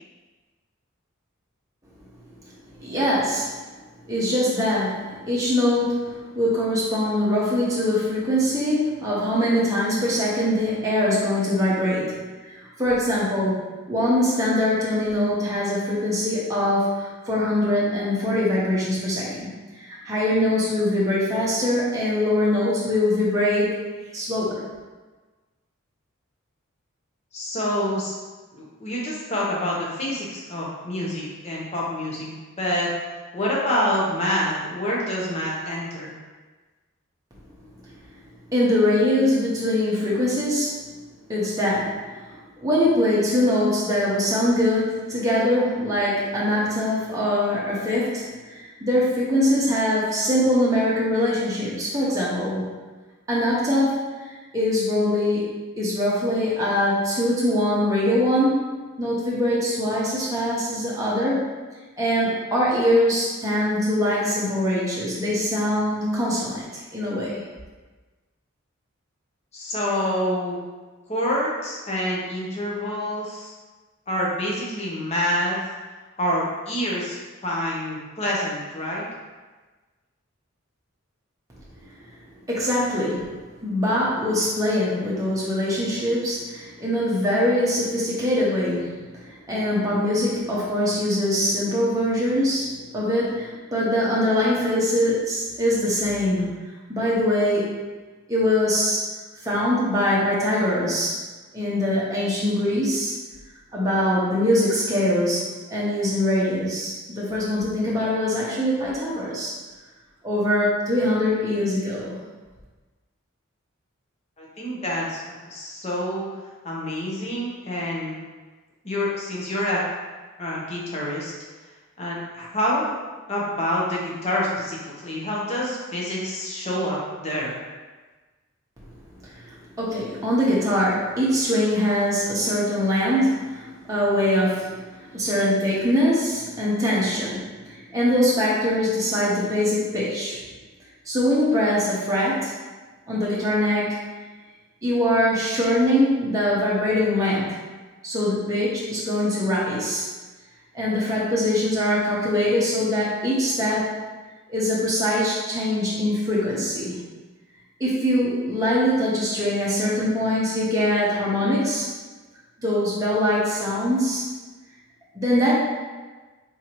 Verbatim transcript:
Yes, it's just that each note will correspond roughly to a frequency of how many times per second the air is going to vibrate. For example, one standard tuning note has a frequency of four hundred forty vibrations per second. Higher notes will vibrate faster, and lower notes will vibrate slower. So s- you just talk about the physics of music and pop music, but what about math? Where does math enter? In the radius between frequencies, it's that when you play two notes that will sound good together, like an octave or a fifth, their frequencies have simple numerical relationships. For example, an octave is roughly is roughly a two to one radio one. Note vibrates twice as fast as the other, and our ears tend to like simple ratios. They sound consonant in a way. So chords and intervals are basically math our ears find pleasant, right? Exactly. Bach was playing with those relationships in a very sophisticated way. And pop music, of course, uses simple versions of it, but the underlying physics is the same. By the way, it was found by Pythagoras in the ancient Greece about the music scales and using radius. The first one to think about it was actually Pythagoras over three hundred years ago. I think that's so amazing. And you're since you're a, a guitarist, and how about the guitar specifically? How does physics show up there? Okay, on the guitar, each string has a certain length, a way of a certain thickness and tension, and those factors decide the basic pitch. So when you press a fret on the guitar neck, you are shortening the vibrating length, so the pitch is going to rise. And the fret positions are calculated so that each step is a precise change in frequency. If you lightly touch a string at certain points, you get harmonics, those bell like sounds. Then that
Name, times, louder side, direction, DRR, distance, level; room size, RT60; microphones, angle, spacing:
voice 1, 2.8-3.5 4.1-12.2 12.4-12.5 12.8-13.6 13.9-23.8 24.1-24.5 38.5-40.8 41.3-52.7 53.3-54.0 54.3-55.5 55.8-58.6 59.0-61.4 62.0-66.7 66.9-67.4 82.5-83.2 83.6-88.9 89.2-96.5 96.9-97.6 98.3-99.0 99.4-101.2 101.5-103.1 103.7-109.5 110.2-112.2 129.2-129.5 129.8-140.4 141.1-142.5 143.1-144.0 144.8-147.6 148.0-150.1 150.7-153.8 154.5-157.0 157.8-161.9 162.6-164.3 165.1-165.5, left 1 dB, 15° right, -7 dB, 0.8 m, -23 dB
voice 2, 27.3-28.1 28.5-32.9 33.3-36.1 69.5-70.6 71.1-73.5 74.1-75.6 76.2-79.0 114.4-116.3 116.6-118.1 118.8-119.8 120.4-121.3 122.0-122.9 123.3-127.5, left 1 dB, 30° left, -4 dB, 0.7 m, -27 dB
3.8 x 2.9 x 3.0 m, 1.3 s
head